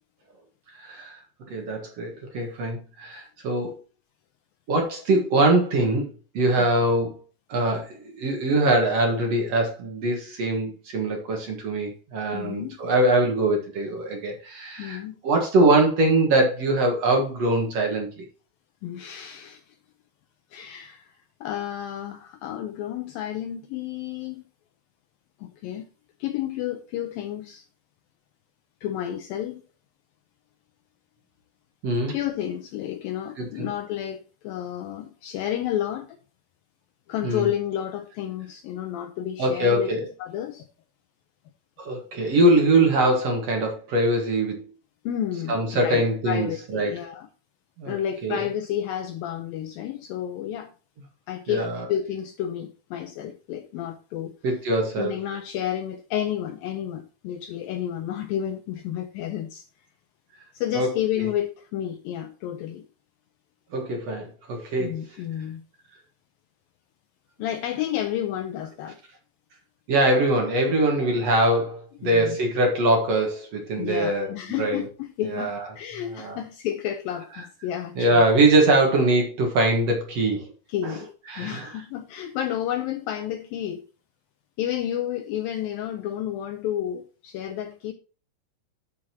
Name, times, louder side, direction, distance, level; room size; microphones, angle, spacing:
voice 1, 0.8-1.2 1.5-3.8 4.7-6.1 6.3-7.2 7.5-18.2 31.8-32.1 33.4-33.7 37.2-37.5 39.4-40.1 41.8-44.6 45.5-47.0 47.8-47.9 48.2-48.4 51.5-51.9 54.4-55.1 60.7-61.3 63.7-65.0 69.9-74.3 74.6-74.9 75.2-75.7 76.1-76.4 78.0-80.5 80.8-80.9 81.3-81.8, right 1 dB, 60° right, 1.8 m, -23 dB
voice 2, 12.3-12.8 14.8-15.2 18.8-19.6 20.5-21.1 21.4-24.5 25.4-25.9 26.2-27.7 28.8-29.6 32.1-36.2 37.1-39.9 40.2-40.7 45.1-47.3 47.9-50.7 51.3-54.3 55.0-59.7 60.5-62.9 64.8-65.6 67.4-69.0 71.0-71.1 72.0-72.4 73.8-78.2 80.7-81.1 81.4-83.8 84.6-87.9, left 11 dB, 90° left, 2.0 m, -31 dB
12.5 x 6.3 x 2.8 m
omnidirectional pair, 4.8 m